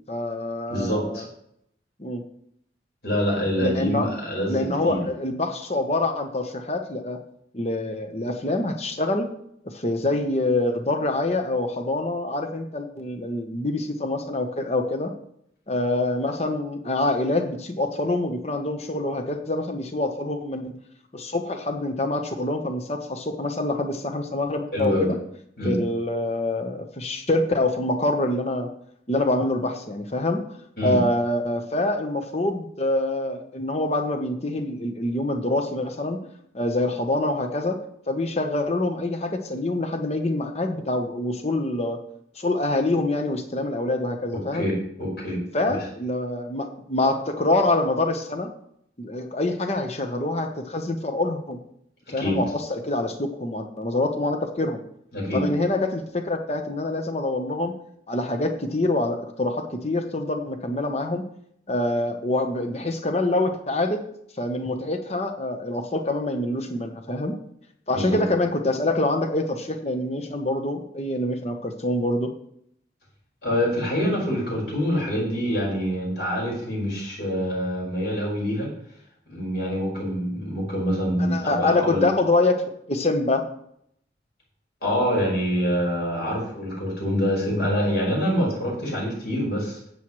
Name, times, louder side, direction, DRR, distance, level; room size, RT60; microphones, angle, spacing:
voice 1, 0.1-1.2 2.0-2.2 3.6-4.1 4.5-7.2 7.5-9.3 9.6-15.1 15.7-20.7 21.1-25.2 25.6-28.7 29.1-30.4 30.8-36.2 36.5-37.8 38.1-42.0 42.4-44.7 45.5-48.5 49.0-51.6 52.1-54.8 55.3-57.7 58.1-61.2 61.7-64.0 64.4-67.4 67.9-72.3 81.2-82.6 82.9-83.4, left 2 dB, 35° left, 5 dB, 1.1 m, -25 dB
voice 2, 0.7-1.2 3.0-5.0 24.7-25.1 25.6-25.7 30.8-31.0 44.3-44.7 45.0-45.4 45.7-45.8 52.2-52.4 55.1-55.4 67.9-68.2 73.4-78.7 79.3-82.1 84.8-89.8, equal, 60° left, -3 dB, 5.2 m, -25 dB
13.5 x 8.7 x 3.2 m, 0.71 s
head